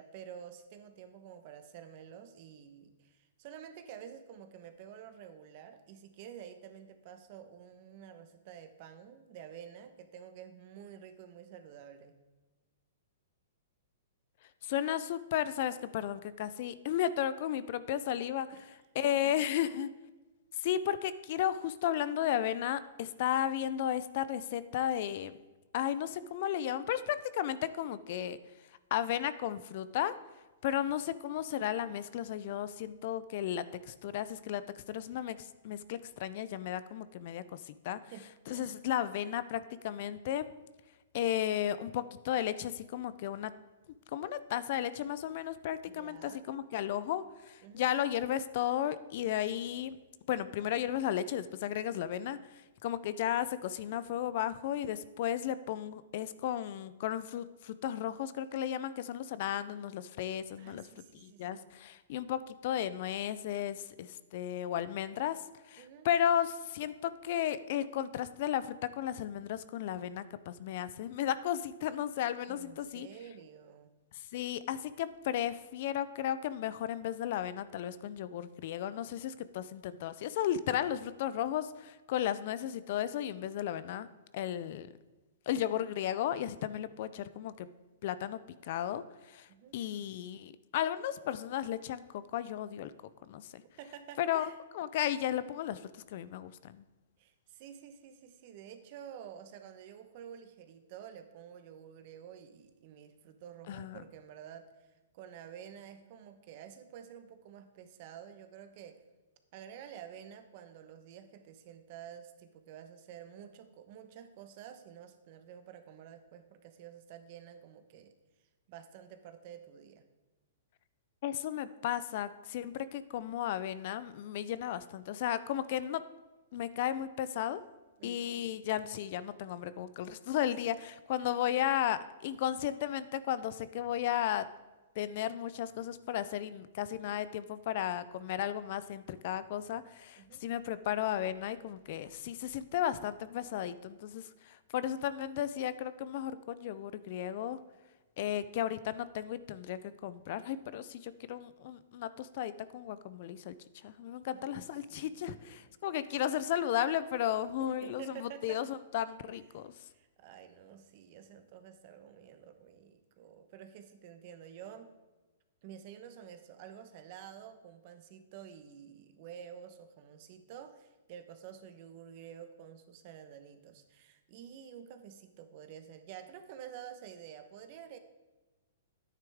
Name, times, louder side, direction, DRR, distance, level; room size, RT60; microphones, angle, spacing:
voice 1, 0.0-12.2 18.5-18.6 19.0-19.3 19.6-19.7 38.1-38.7 45.8-46.4 47.6-47.8 60.6-61.7 65.8-66.1 72.5-73.9 89.5-89.8 93.8-94.5 97.2-104.7 105.1-109.0 109.5-118.1 118.7-120.0 128.0-128.5 140.2-140.4 154.3-155.8 157.6-158.6 159.3-159.6 159.9-164.9 165.6-178.0, right 9 dB, 45° right, 9 dB, 1.0 m, -50 dB
voice 2, 14.6-18.5 19.0-19.9 20.6-25.3 25.7-28.4 28.9-30.1 30.6-34.6 34.9-38.0 38.5-40.5 41.1-43.5 44.1-50.0 50.3-52.4 52.8-60.9 61.1-65.4 65.7-73.1 74.3-84.1 84.3-84.9 85.5-87.7 88.0-89.5 89.7-92.9 93.3-93.6 94.2-95.8 96.1-96.8 103.7-104.0 121.2-126.0 126.5-127.6 128.0-134.5 135.0-147.6 148.2-153.5 153.8-159.7, left 11 dB, 50° left, 15 dB, 0.5 m, -34 dB
10.5 x 9.3 x 3.5 m, 1.2 s
hypercardioid pair, 140°, 0 cm